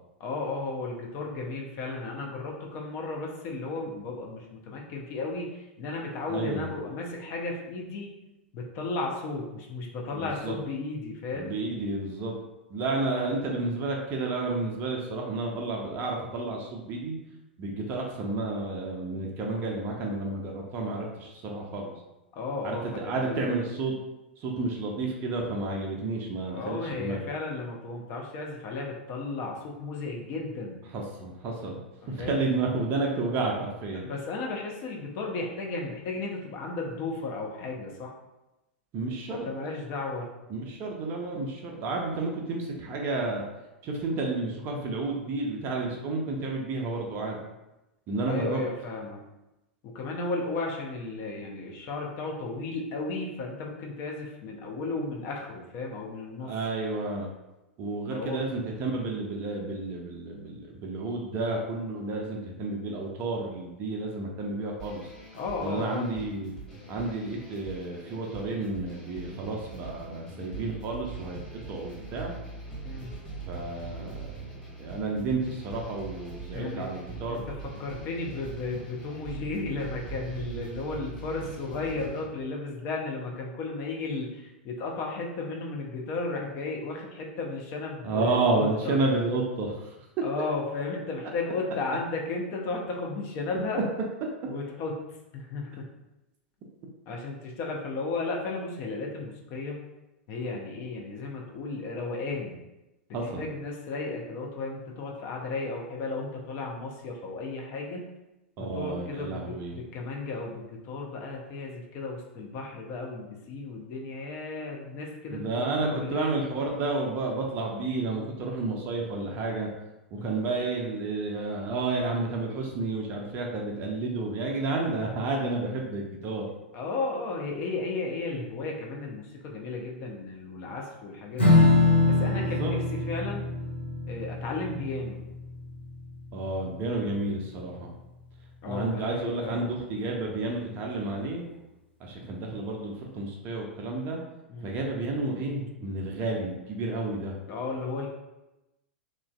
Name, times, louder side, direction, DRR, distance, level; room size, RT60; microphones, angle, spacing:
voice 1, 0.2-8.2 8.5-11.5 22.3-23.5 26.5-30.8 32.2-32.4 34.0-38.1 39.3-40.3 48.3-49.2 49.8-56.6 58.1-58.4 65.3-66.1 72.8-73.2 76.5-76.9 77.3-89.0 90.2-93.8 94.5-95.0 95.3-95.9 97.1-99.8 100.3-102.6 103.2-108.1 108.6-116.3 120.1-120.4 126.7-131.7 132.1-133.5 134.1-135.2 138.6-139.7 144.5-144.8 147.5-148.2, left 3 dB, 40° left, 0 dB, 0.6 m, -34 dB
voice 2, 6.3-6.7 10.2-10.6 11.3-12.4 12.7-17.2 17.6-21.9 22.6-24.0 24.4-27.2 30.9-31.8 32.1-34.0 38.9-39.5 40.5-43.4 43.8-47.5 48.1-48.6 56.4-57.3 57.8-65.1 65.6-66.5 66.9-72.3 73.5-74.3 74.8-77.5 88.0-90.0 103.1-103.5 108.6-109.8 115.3-119.7 120.2-126.5 132.4-132.7 136.3-137.9 138.7-141.4 142.0-144.2 144.6-147.4, right 3 dB, 35° right, 0 dB, 0.5 m, -31 dB
sound 1, 64.8-82.3, right 3 dB, 15° left, 1.1 m, -42 dB
Strum, 131.4-138.2, left 3 dB, 85° left, 0.6 m, -25 dB
3.1 x 2.4 x 2.3 m, 0.97 s
figure-of-eight pair, 90°, 6 cm